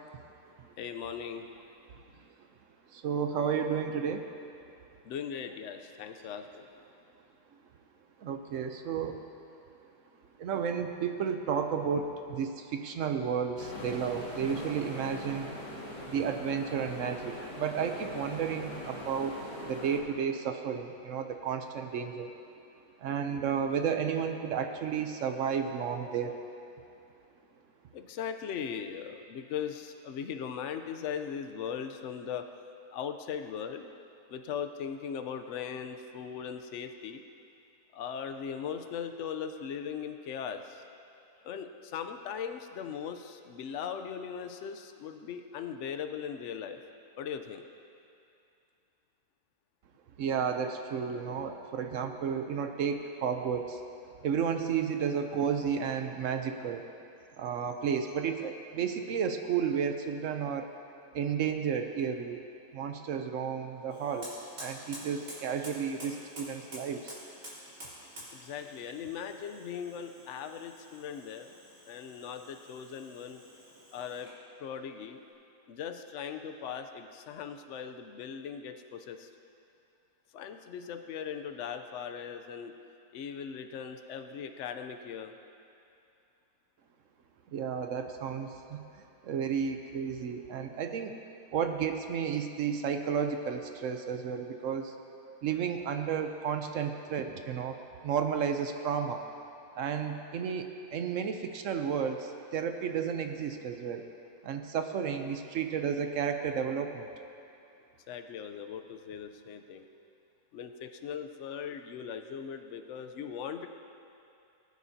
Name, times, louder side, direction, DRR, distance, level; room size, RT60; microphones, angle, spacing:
voice 1, 0.8-1.5 5.0-6.7 27.9-32.5 32.9-34.0 34.3-37.2 37.9-40.8 41.4-46.8 47.2-47.6 68.3-71.5 71.9-73.4 73.9-74.3 74.6-75.2 75.7-79.3 80.3-82.7 83.1-85.3 108.1-109.9 110.5-113.7, left 7 dB, 65° left, 7 dB, 0.8 m, -39 dB
voice 2, 2.9-4.3 8.2-9.2 10.4-15.6 16.1-22.3 23.0-26.3 50.2-53.8 54.2-56.8 57.4-60.7 61.1-62.4 62.7-67.2 87.5-91.1 91.5-94.9 95.4-97.8 98.0-99.2 99.8-104.0 104.4-107.1, right 7 dB, 65° right, 6 dB, 0.8 m, -32 dB
sound 1, 13.6-20.0, left 1 dB, 90° left, 3.5 m, -42 dB
Fire, 63.9-74.4, equal, 50° right, 3.7 m, -49 dB
19.5 x 9.4 x 2.7 m, 2.7 s
omnidirectional pair, 1.8 m